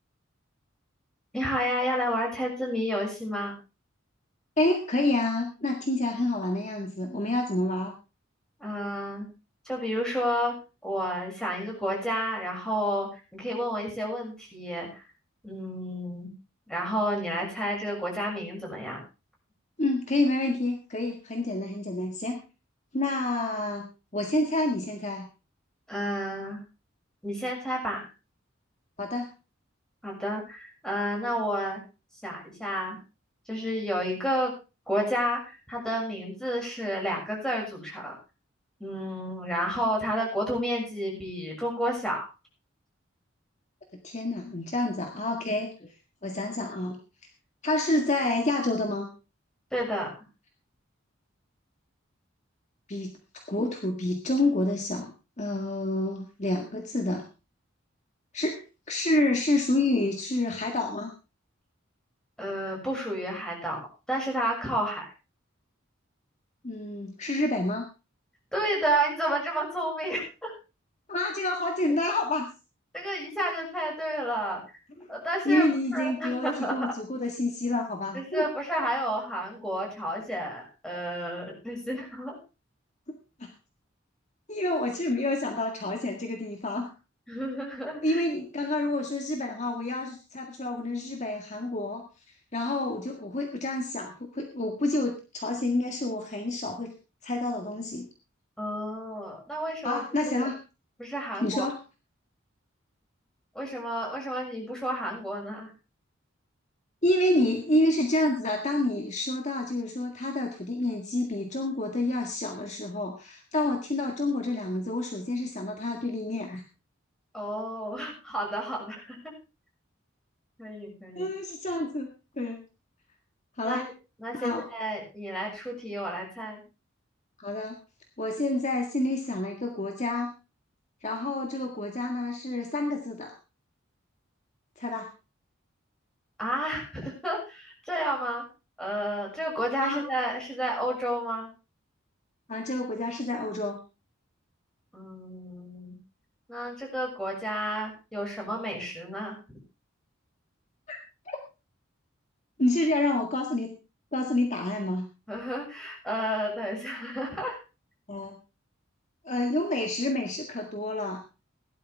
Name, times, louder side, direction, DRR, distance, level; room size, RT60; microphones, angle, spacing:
voice 1, 1.3-3.5 8.6-9.3 9.6-10.5 10.8-15.0 15.4-16.3 16.7-19.0 25.9-26.6 27.2-28.1 30.0-31.8 32.2-33.0 33.5-34.5 34.9-38.2 38.8-42.2 49.7-50.1 62.4-65.0 68.5-70.5 71.9-72.0 72.9-74.6 75.1-75.6 75.9-76.9 78.1-82.4 87.3-88.2 98.6-100.5 101.0-101.7 103.5-105.7 117.3-119.3 120.6-121.3 123.6-123.9 124.2-126.6 136.4-138.5 138.8-141.5 144.9-146.0 146.5-149.6 155.3-157.6, equal, 5° left, -1 dB, 6.8 m, -31 dB
voice 2, 4.6-7.9 19.8-22.4 22.9-25.3 29.0-29.3 44.0-45.9 46.2-47.0 47.6-49.1 52.9-57.3 58.3-58.6 58.9-61.1 66.6-67.9 71.1-72.5 75.5-78.4 83.1-83.5 84.5-86.9 88.0-92.1 92.5-96.9 97.2-98.1 99.8-100.6 101.4-101.8 107.0-116.6 121.2-122.6 123.6-123.9 124.3-124.7 127.4-127.8 128.2-130.3 131.0-133.4 134.8-135.1 139.8-140.0 142.5-143.8 150.9-151.0 151.3-151.4 152.6-153.8 154.1-155.1 158.1-158.4 159.2-161.2, left 2 dB, 35° left, 3 dB, 1.8 m, -28 dB
17.0 x 12.0 x 3.5 m, 0.30 s
head